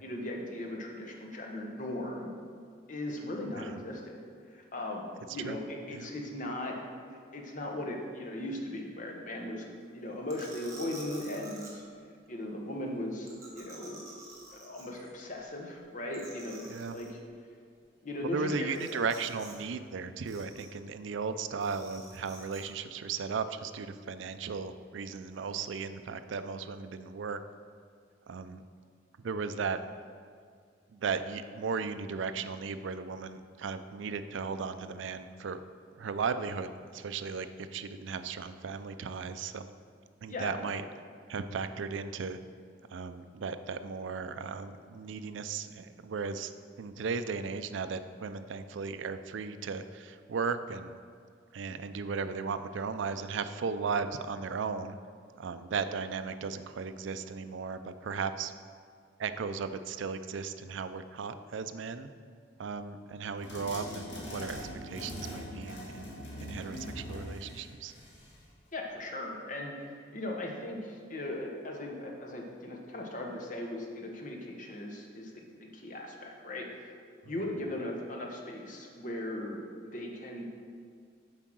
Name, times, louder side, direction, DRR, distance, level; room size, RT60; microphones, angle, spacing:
voice 1, 0.0-2.3 2.9-4.2 4.5-6.8 7.3-9.6 9.9-11.8 12.3-13.3 13.5-14.0 14.5-16.6 16.9-17.2 18.0-19.0 40.3-40.5 68.7-69.7 70.1-76.9 77.3-80.5, left 1 dB, 40° left, 1 dB, 1.0 m, -38 dB
sound 1, 10.3-11.7 13.3-15.1 15.4-15.5 15.8-15.9 16.1-17.1 18.7-19.5 19.8-20.8 21.6-22.6, right 2 dB, 15° right, 1.2 m, -50 dB
voice 2, 18.3-27.4 28.3-28.6 29.2-29.8 30.9-35.6 36.0-39.7 40.2-40.8 41.3-42.4 42.9-46.5 46.8-51.0 51.5-55.0 55.4-58.5 59.2-62.1 62.6-64.6 64.8-67.9 77.2-77.3, right 5 dB, 75° right, 10 dB, 0.4 m, -36 dB
sound 2, 63.4-68.4, left 1 dB, 75° left, 1.8 m, -42 dB
7.4 x 4.6 x 6.2 m, 2.1 s
head